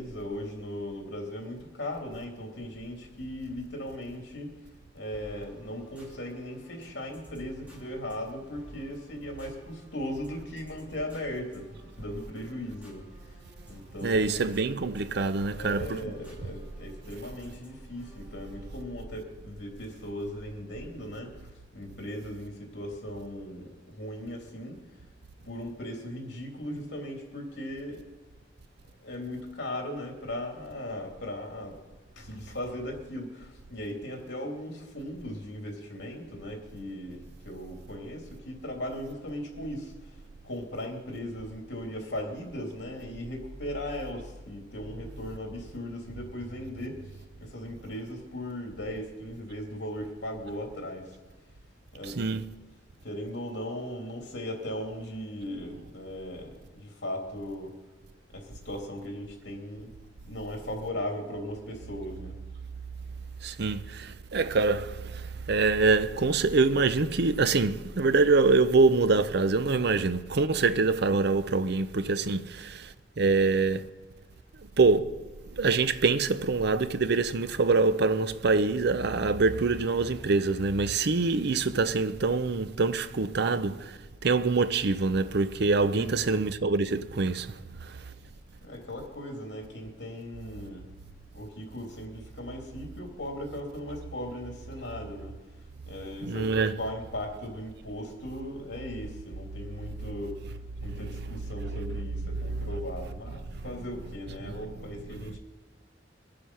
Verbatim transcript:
Hoje no, no Brasil é muito caro, né? Então tem gente que literalmente é, não consegue nem fechar a empresa que deu errado porque seria mais custoso do que manter aberta, dando prejuízo. Então, é, isso é bem complicado, né, cara? É, é, é extremamente difícil, então é muito comum até ver pessoas vendendo, né, empresas em situação ruim assim, por um preço ridículo, justamente porque é muito caro, né, para para se desfazer daquilo. E aí tem até alguns fundos de investimento, né, que, que eu conheço, que trabalham justamente com isso. Comprar empresas, em teoria, falidas, né, e recuperar elas e ter um retorno absurdo, assim, depois vender essas empresas por dez, quinze vezes do valor que pagou lá atrás. É, sim. Querendo ou não, não sei até onde, é, de fato, essa situação que a gente tem não é favorável para algumas pessoas, né? Sim. É, cara, é, com, eu imagino que, assim, na verdade eu, eu vou mudar a frase, eu não imagino, com certeza favorável para alguém, porque assim, é, pô, a gente pensa por um lado que deveria ser muito favorável para o nosso país a, a abertura de novas empresas, né? Mas se isso está sendo tão, tão dificultado, tem algum motivo, né? Porque alguém está sendo muito favorecido com isso. É aquela coisa, né? Quem tem o rico sempre fica mais rico e o pobre acaba ficando mais pobre nesse cenário, né? É, hum, é. Qual o impacto do imposto é esse, não tem muito, muita discussão sobre isso, é comprovado. Mas fazer o quê, né? É um país que a gente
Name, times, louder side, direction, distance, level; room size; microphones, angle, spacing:
voice 1, 0.0-4.5 4.9-13.1 13.7-14.5 15.5-21.3 21.7-24.8 25.4-28.0 29.0-31.8 32.2-39.9 40.4-47.0 47.4-51.1 51.9-52.2 53.0-57.7 58.3-59.9 60.3-62.4 85.9-86.4 88.6-90.9 91.3-95.3 95.9-100.4 100.8-105.4, left 1 dB, 65° left, 3.2 m, -38 dB
sound 1, 5.1-18.9, equal, 10° right, 3.4 m, -53 dB
voice 2, 14.0-16.1 52.2-52.4 63.4-73.9 74.8-75.2 75.5-88.0 96.3-96.7 100.9-101.0 104.4-104.6, right 3 dB, 65° right, 0.6 m, -25 dB
23.5 x 7.8 x 5.7 m
head